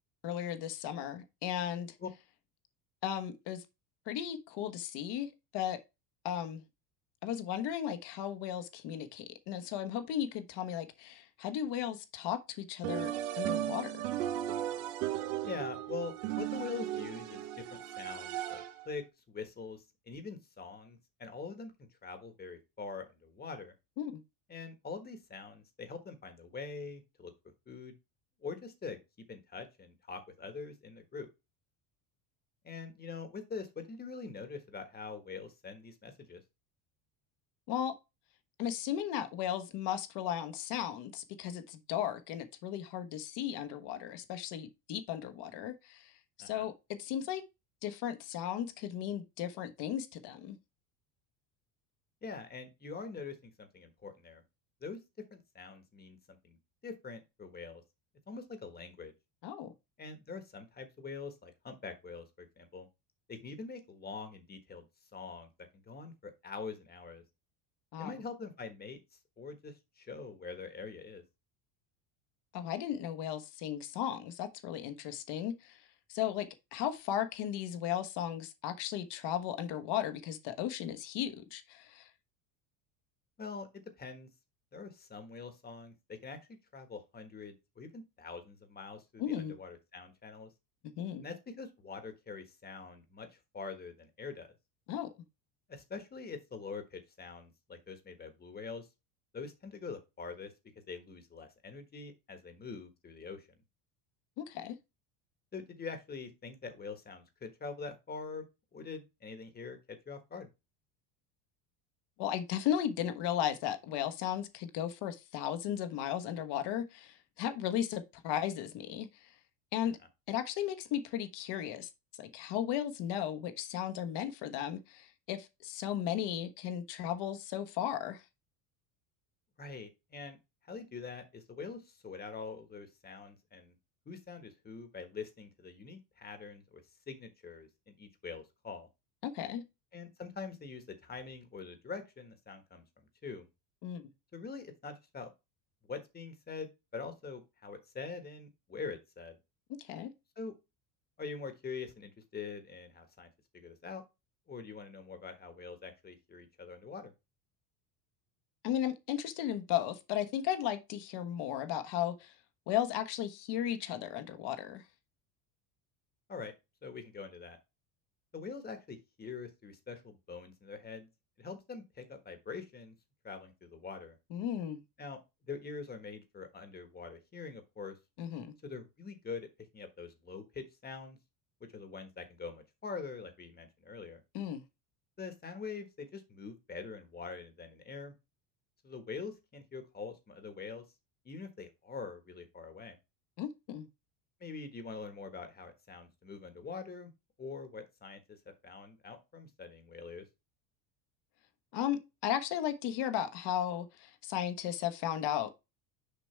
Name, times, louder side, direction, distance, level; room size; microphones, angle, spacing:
voice 1, 0.2-1.9 3.0-3.6 4.1-5.8 6.2-6.6 7.2-14.0 24.0-24.2 37.7-37.9 38.6-46.1 46.4-46.7 47.0-47.4 47.8-50.6 59.4-59.7 67.9-68.1 72.5-75.8 76.1-82.1 89.2-89.5 90.8-91.2 94.9-95.1 104.4-104.8 112.2-119.1 119.7-120.0 120.3-121.9 122.2-128.2 139.2-139.6 143.8-144.1 149.7-150.1 158.6-162.3 162.7-164.8 174.3-174.8 178.2-178.5 184.3-184.6 193.4-193.9 201.7-205.6, left 10 dB, 55° left, 1.3 m, -35 dB
sound 1, 12.8-18.9, right 12 dB, 75° right, 1.1 m, -36 dB
voice 2, 15.4-23.7 24.5-27.3 27.7-27.9 28.4-29.0 29.3-31.3 32.6-36.4 46.4-46.6 52.2-54.4 54.8-55.0 55.3-56.6 56.8-57.8 58.3-59.1 60.0-62.9 63.3-64.9 65.1-65.5 65.9-67.2 68.0-71.2 83.4-83.7 84.0-84.3 84.7-86.4 86.7-90.5 91.2-94.5 95.7-98.9 99.3-100.5 100.9-103.5 105.5-108.5 108.7-110.5 119.8-119.9 129.6-130.4 130.6-133.8 134.0-138.9 139.9-143.5 144.3-145.3 145.8-149.4 150.4-150.5 151.2-154.0 154.5-157.1 166.3-166.5 166.8-167.6 168.3-171.1 171.4-172.9 173.2-174.2 175.0-175.2 175.5-178.0 178.6-181.2 181.7-184.2 185.2-188.1 188.8-190.8 191.2-193.0 194.4-197.1 197.4-200.3, left 4 dB, 20° left, 1.4 m, -44 dB
6.9 x 5.1 x 3.3 m
cardioid pair, 135°, 48 cm